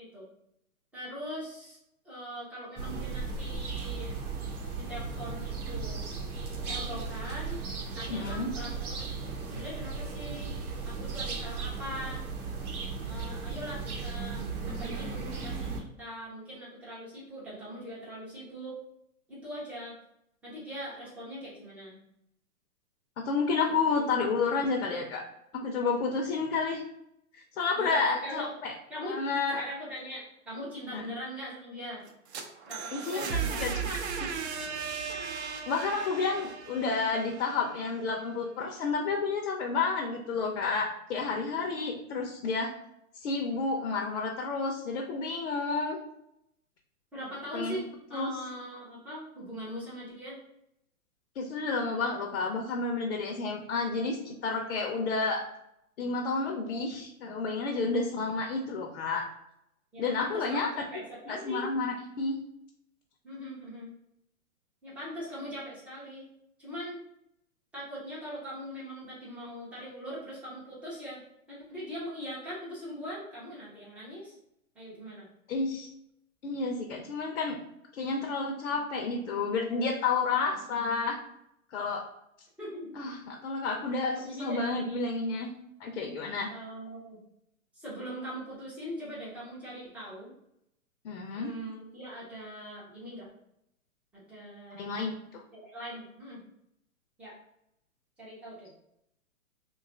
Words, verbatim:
Itu. Terus uh, kalau memang nanti di telepon itu ditelepon nanti akan terus sudah kenapa sih aku tuh ada salah apa, uh, ayolah kita memperbaiki komunikasi kita, mungkin aku terlalu sibuk dan kamu juga terlalu sibuk, itu aja. Nanti dia responnya kayak gimana? Atau mungkin aku tarik ulur aja kali ya kak, aku coba putusin kali, soalnya aku udah capek. Kamu aku tanya, kamu cinta beneran nggak sama dia? Bahkan aku bilang udah di tahap yang delapan puluh persen, tapi akunya capek banget gitu loh kak, kayak hari-hari terus dia sibuk marah-marah terus, jadi aku bingung. Berapa tahun sih uh, apa hubunganmu sama dia? Itu udah lama banget loh kak, bahkan bener-bener dari S M A, jadi sekitar kayak udah lima tahun lebih. Kakak bayangin aja udah selama itu loh kak. Ya, dan aku gak nyangka gak semarah-marah ini. Ya pantas kamu capek sekali, cuman takutnya kalau kamu memang tadi mau tarik ulur terus kamu putus ya nanti dia mengiyakan persungguhan, kamu nanti yang nangis. Ayo gimana? Ih, iya sih kak, cuman kan kayaknya terlalu capek gitu biar dia tahu rasa. Kalau ah nggak tahu lah kak, aku udah susah banget bilanginnya. Oke okay, gimana? Uh, sebelum kamu putusin, coba deh kamu cari tahu hmm. Hmm, dia ada ini nggak? Ada yang lain tuh? Lain, hmm. Ya cari tahu deh.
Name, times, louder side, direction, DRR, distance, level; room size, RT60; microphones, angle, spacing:
voice 1, 0.9-1.8 2.0-4.1 4.7-6.0 6.6-7.6 7.9-9.0 9.5-10.5 10.8-12.2 13.0-18.8 19.3-19.9 20.4-22.0 24.0-24.1 27.8-28.5 28.9-29.2 29.5-32.0 32.7-33.9 47.1-50.4 57.5-57.8 59.9-61.7 63.2-63.9 64.8-66.3 66.6-67.0 67.7-71.2 71.5-74.4 74.7-75.3 82.6-83.1 84.1-85.0 86.5-87.2 87.7-90.3 91.3-93.3 94.1-95.1 95.5-96.4 97.2-97.4 98.2-98.7, equal, 5° right, -8 dB, 0.5 m, -41 dB
sound 1, 2.8-15.8, right 4 dB, 85° right, 0.8 m, -36 dB
voice 2, 8.1-8.5 23.2-25.2 25.5-26.8 27.3-28.7 29.1-29.6 30.9-31.1 32.9-33.7 35.7-42.7 43.2-46.0 47.5-47.8 48.1-48.3 51.4-55.4 56.0-59.3 60.0-60.7 61.3-62.4 75.5-75.9 76.4-77.6 77.9-81.2 81.7-82.1 83.0-85.5 85.8-86.5 91.0-91.5 94.7-95.4, left 4 dB, 55° left, 1 dB, 0.6 m, -30 dB
sound 2, 32.1-37.9, right 6 dB, 50° right, 0.6 m, -36 dB
2.7 x 2.4 x 3.6 m, 0.78 s
hypercardioid pair, 135°, 43 cm